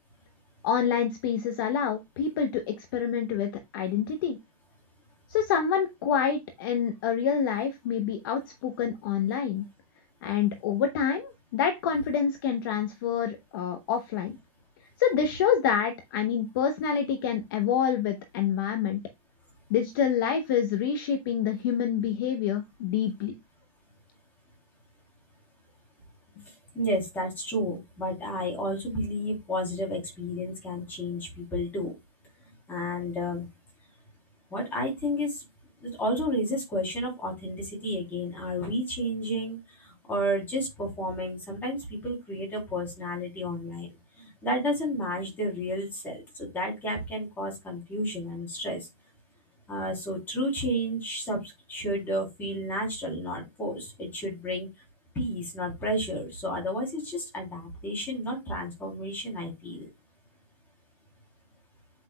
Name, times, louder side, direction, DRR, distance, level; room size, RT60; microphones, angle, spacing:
voice 1, 0.6-4.4 5.3-9.7 10.2-14.4 15.0-19.0 19.7-23.3, left 7 dB, 35° left, 7 dB, 0.9 m, -27 dB
voice 2, 26.5-31.9 32.7-33.5 34.5-35.4 35.8-48.9 49.7-54.7 55.1-59.9, equal, 10° left, 0 dB, 3.1 m, -31 dB
8.3 x 5.6 x 2.2 m, 0.20 s
supercardioid pair, 175°, 19 cm